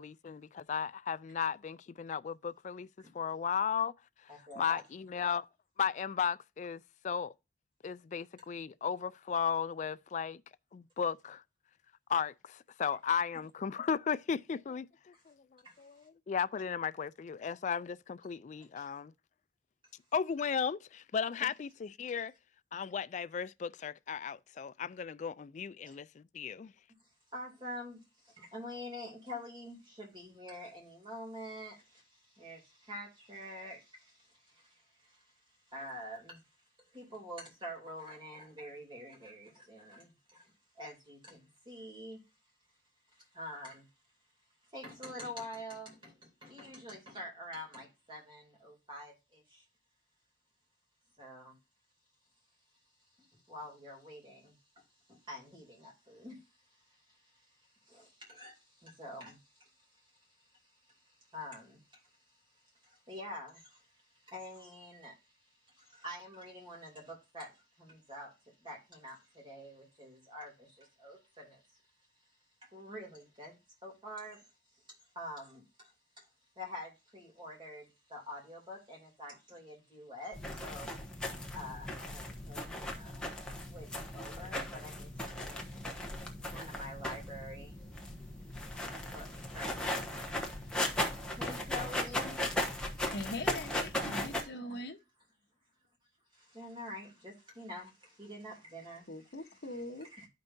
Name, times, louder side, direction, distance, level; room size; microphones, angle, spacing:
voice 1, 0.0-2.9 3.1-3.9 4.6-5.4 5.8-7.3 7.8-10.4 10.7-11.4 12.1-19.1 20.1-22.3 22.7-26.7, left 7 dB, 40° left, 0.3 m, -35 dB
voice 2, 4.3-4.8 15.6-15.9 18.7-18.9 25.8-25.9 27.3-35.3 35.7-36.4 36.9-42.2 43.3-43.9 44.7-49.6 51.2-51.6 53.2-56.4 57.1-57.4 57.9-60.0 60.8-62.0 62.8-63.9 64.2-65.2 65.7-71.6 72.6-74.5 75.1-76.3 76.6-80.9 81.5-83.3 83.6-85.8 86.5-87.8 89.1-93.1 94.4-94.5 96.3-99.1 100.2-100.3, left 1 dB, 25° right, 3.0 m, -47 dB
sound 1, 80.3-94.4, left 1 dB, 5° left, 1.1 m, -37 dB
voice 3, 93.1-95.0 99.1-100.1, left 2 dB, 65° left, 1.1 m, -41 dB
12.5 x 5.2 x 2.7 m
head